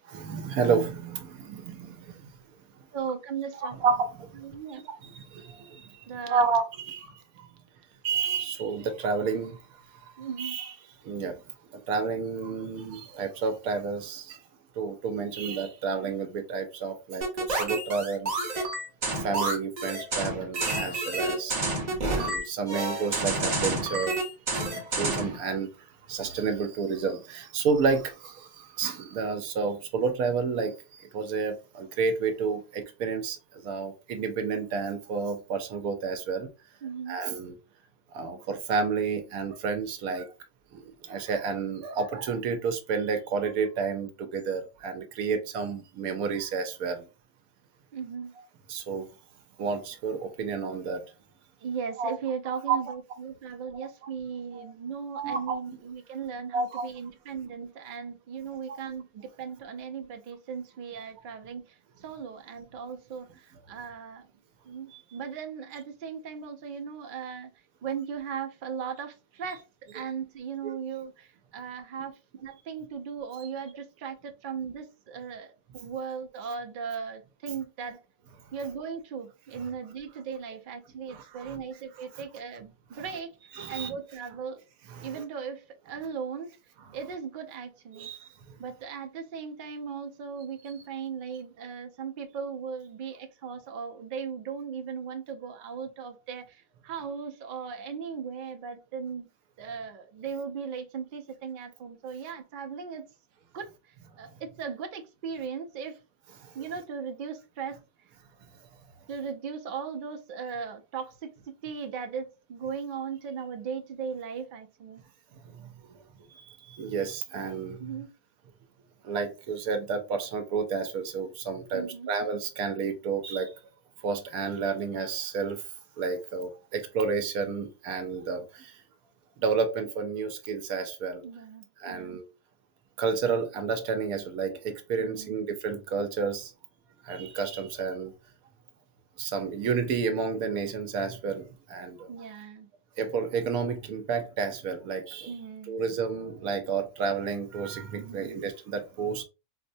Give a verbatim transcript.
Hello. So come let's start. Yeah, the So the traveling, mhm. yeah, the traveling types of travels. To to mention that traveling will be types of like solo travel, family, friends travel, as well as and some main goals like adventure, tourism, and sustainable tourism. So like the so solo travel, like it was a, a great way to experience the independent and for personal growth as well, Mhm. and uh, for family and friends, like mm, I say an opportunity to spend a quality time together and create some memories as well. Mhm. So what's your opinion on that? Yes, if you're talking about solo travel, yes, we know and we we can learn how to be independent, and you know we can't depend on anybody since we are traveling solo, and also, uh, mm, but then at the same time also, you know, uh, when you have a lot of stress and you know you uh, have nothing to do or you are distracted from this uh, world or the things that you're going through in the day-to-day life. Actually, it's very nice if you take a break and go travel, even though if alone, it is good actually. But at the same time also we can find like uh, some people will be exhausted or they don't even want to go out of their house or anywhere, but then uh, they will be like simply sitting at home. So yeah, traveling it's good. Uh, it's a good experience if you know to reduce stress, to reduce all those uh, toxicity that is going on in our day-to-day life actually. Yes, and Hmm. like you said, that personal growth as well. So sometimes Hmm. travels can lead to like first and learning as self, like uh, exploration and uh, development for new skills as well, Yeah, yeah. and cultural understanding as well, like Hmm. experiencing different cultures and customs and some unity among the nations as well, and Yeah. eco- economic impact as well, like Hmm. tourism, like or traveling to a significant industry that boosts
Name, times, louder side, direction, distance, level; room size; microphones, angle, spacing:
voice 1, 0.1-2.3 2.7-2.9 3.5-4.5 5.0-7.5 8.0-10.8 11.0-14.4 14.7-18.3 19.2-21.6 22.0-24.2 24.6-36.5 37.1-37.6 38.1-40.3 40.7-47.1 48.7-49.1 49.6-51.1 52.0-52.2 52.5-52.9 54.0-54.1 54.5-54.7 55.1-55.8 56.5-56.9 58.7-58.8 60.9-61.0 64.9-65.0 73.4-73.5 79.5-79.6 81.1-81.6 81.9-82.2 82.9-83.0 83.5-84.0 84.9-85.2 86.9-87.0 87.9-88.6 104.2-104.3 106.4-106.6 115.3-118.0 119.0-123.5 124.0-125.6 126.0-128.8 129.4-131.2 131.8-132.3 133.0-136.5 137.0-138.1 139.2-142.1 143.0-145.3 145.7-149.2, right 5 dB, 85° right, 1.1 m, -31 dB
voice 2, 2.9-3.8 4.4-4.8 6.1-6.5 10.2-10.6 36.8-37.2 47.9-48.3 51.6-61.7 62.0-64.3 64.6-67.5 67.8-69.6 69.9-78.0 78.5-83.3 83.7-84.6 85.0-86.6 86.9-88.1 88.6-99.3 99.6-103.0 103.5-103.7 104.2-106.0 106.5-107.8 109.1-111.3 111.6-115.0 117.8-118.1 121.7-122.1 131.2-132.2 135.0-135.4 142.1-142.7 145.3-145.8 148.0-148.4, right 6 dB, 60° right, 0.5 m, -37 dB
sound 1, 17.2-25.4, right 2 dB, 35° right, 0.8 m, -29 dB
4.2 x 2.1 x 2.6 m
omnidirectional pair, 1.5 m